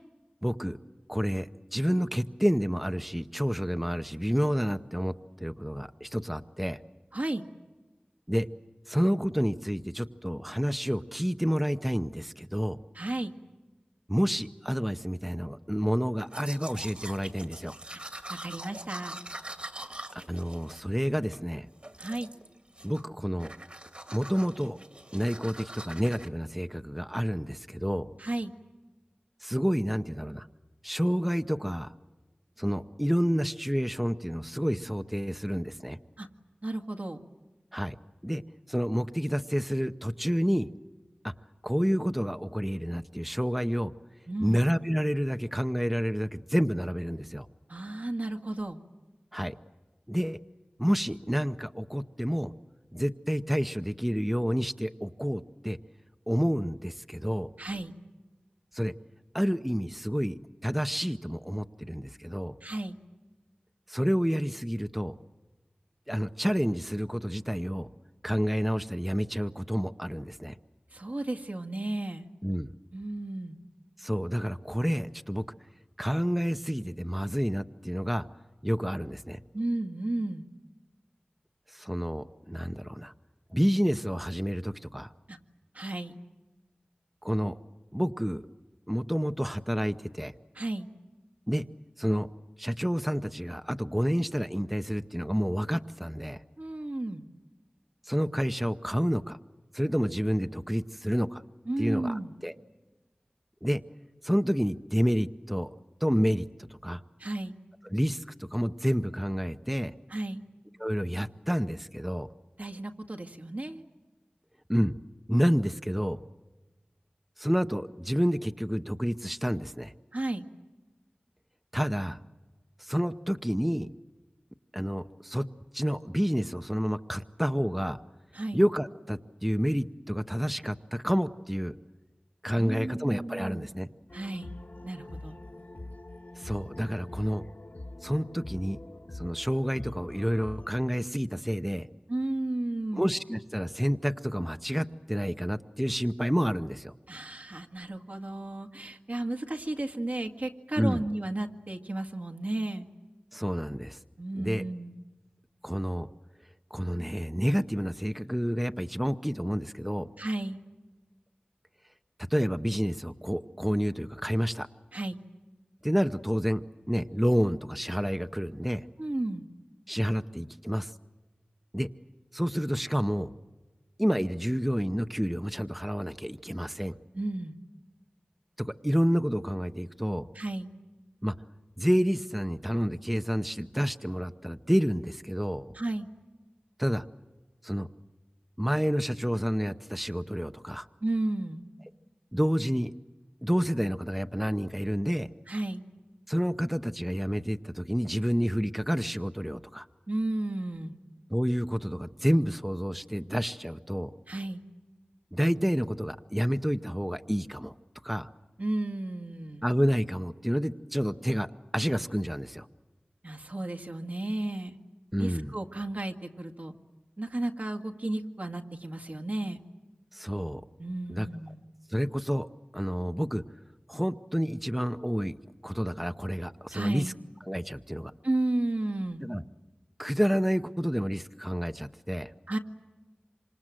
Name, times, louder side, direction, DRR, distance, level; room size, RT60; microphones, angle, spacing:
voice 1, 0.4-0.8 1.1-6.8 8.3-8.5 8.9-12.8 14.1-17.7 20.3-21.7 22.8-23.5 24.1-24.8 25.1-28.1 29.4-30.5 30.8-31.9 32.6-36.0 37.7-37.9 38.2-38.4 38.7-40.7 41.2-41.3 41.6-43.9 44.4-47.5 49.3-49.5 50.1-50.4 50.8-52.5 52.9-55.8 56.3-57.5 58.7-58.9 59.3-62.5 63.9-65.1 66.1-67.9 68.2-70.6 72.4-72.7 74.0-75.4 76.0-78.3 78.6-79.4 81.7-83.1 83.5-85.1 87.2-87.6 87.9-88.5 88.9-90.3 91.5-91.7 92.0-92.3 92.6-96.4 98.1-99.4 99.7-101.4 101.8-102.5 103.6-103.8 104.2-105.7 106.0-107.0 107.9-109.9 110.8-112.3 114.7-114.9 115.3-116.2 117.4-119.9 121.7-122.2 122.8-123.9 124.7-125.4 125.7-128.0 128.5-131.7 132.4-133.9 136.3-137.4 138.0-138.8 139.1-141.9 142.9-146.9 150.8-151.0 153.3-154.0 154.3-154.6 155.6-156.1 156.7-160.1 162.3-164.7 165.8-168.8 169.9-170.9 171.7-171.9 172.3-173.3 174.0-176.9 178.6-180.2 181.2-181.3 181.8-185.7 186.8-187.0 187.6-187.9 188.6-190.9 192.3-192.9 193.4-195.3 196.3-199.9 201.3-204.1 205.3-207.7 208.0-208.3 209.6-211.5 211.7-212.7 215.1-215.5 220.1-220.6 221.1-221.3 221.9-222.5 222.7-223.4 223.9-225.4 225.6-227.1 227.5-228.1 229.2-229.4 230.0-232.3, equal, 5° right, 8 dB, 0.8 m, -29 dB
voice 2, 7.1-7.5 13.0-13.3 18.3-19.2 22.0-22.3 28.2-28.5 36.2-36.3 36.6-37.2 44.3-44.6 47.7-48.8 57.6-57.9 62.6-63.0 70.9-72.3 72.9-73.6 79.5-80.5 85.3-85.4 85.8-86.1 90.6-90.9 96.6-97.2 101.7-102.3 107.2-107.6 110.1-110.4 112.6-113.8 120.1-120.4 128.3-128.6 132.6-133.7 134.1-134.5 134.8-135.4 142.1-143.0 147.1-152.9 154.2-154.9 160.2-160.6 164.9-165.2 169.0-169.4 177.1-177.6 180.4-180.7 185.8-186.1 191.0-191.6 195.5-195.8 200.1-201.0 204.3-204.6 208.6-209.7 213.2-214.8 215.2-216.7 217.2-219.6 220.8-221.6 226.7-227.1 228.2-229.2 232.5-232.6, right 2 dB, 60° right, 4 dB, 1.9 m, -33 dB
Domestic sounds home sounds, 16.2-21.4 21.8-22.5 22.8-23.1 23.4-26.3, right 1 dB, 40° right, 2.0 m, -44 dB
sound 1, 134.1-140.7, left 2 dB, 65° left, 1.7 m, -44 dB
27.0 x 26.0 x 7.7 m, 1.2 s
wide cardioid pair, 50°, 3 cm